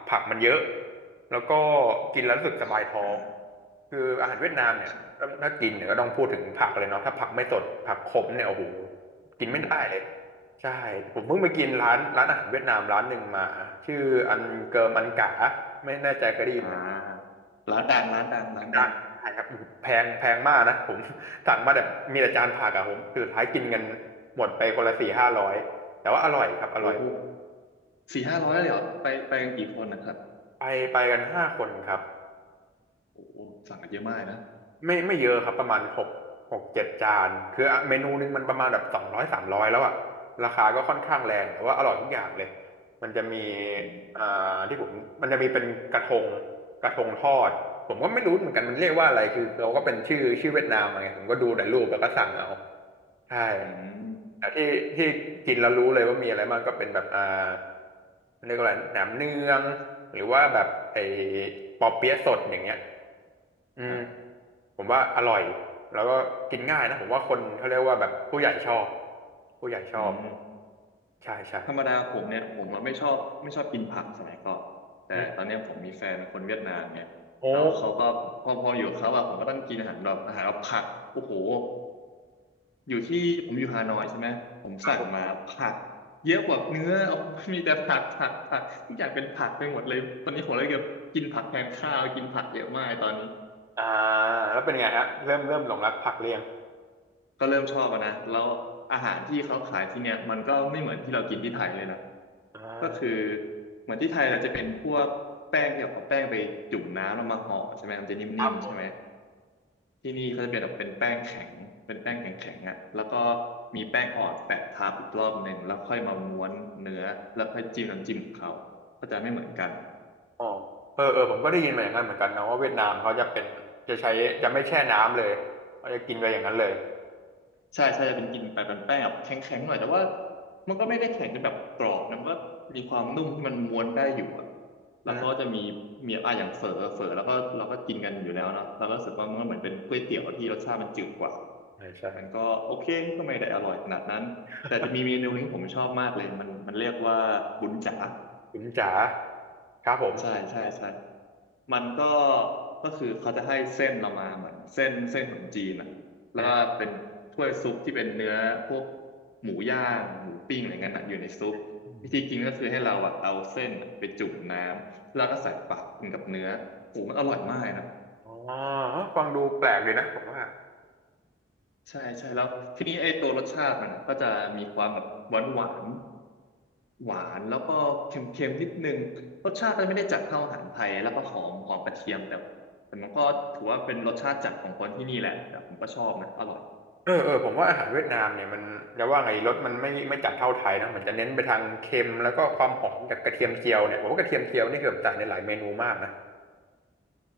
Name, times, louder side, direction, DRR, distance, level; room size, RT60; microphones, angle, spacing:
voice 1, 0.1-0.7 1.3-3.2 3.9-4.9 5.2-8.9 9.4-10.0 10.6-15.6 15.8-16.8 18.7-18.9 19.2-24.0 24.4-25.6 26.0-27.0 30.6-32.0 34.8-36.1 36.5-40.0 40.4-42.5 43.0-43.9 44.1-46.4 46.8-47.6 47.9-52.6 53.3-53.7 54.4-55.2 55.5-57.6 58.4-59.8 60.1-61.5 61.8-62.8 63.8-64.1 64.8-65.5 65.9-68.9 69.6-70.1 71.2-71.7 75.1-75.3 77.4-77.7 84.8-85.0 93.8-96.5 102.5-103.0 108.4-108.7 120.4-120.6 121.0-123.6 123.9-125.4 125.8-126.8 135.1-135.2 141.8-142.2 144.5-144.7 148.5-149.2 149.8-150.2 156.4-156.5 162.0-162.1 168.3-170.5 187.1-196.1, right 1 dB, 15° right, 7 dB, 0.6 m, -26 dB
voice 2, 16.6-17.2 17.7-18.9 26.8-27.1 28.1-30.1 33.3-34.4 43.8-44.1 53.6-54.2 63.9-64.0 69.9-70.4 71.7-74.6 75.1-77.0 77.5-78.1 78.4-80.8 81.1-81.6 82.9-84.4 84.6-85.7 86.2-90.8 91.1-93.3 97.4-98.6 98.9-102.0 102.8-103.4 103.9-105.1 105.5-108.9 110.0-113.4 113.7-118.6 119.1-119.8 127.7-130.1 130.7-131.5 131.8-132.4 132.7-134.5 135.0-141.4 142.1-144.3 144.7-148.1 150.2-151.0 151.7-152.5 152.8-155.9 156.3-157.0 157.4-158.8 159.4-161.6 162.1-164.8 165.1-166.6 166.9-167.8 171.9-172.5 172.8-175.0 175.3-176.0 177.0-179.1 179.4-182.4 182.9-183.3 183.6-186.6, left 3 dB, 65° left, 7 dB, 0.8 m, -29 dB
8.6 x 7.1 x 7.2 m, 1.5 s
head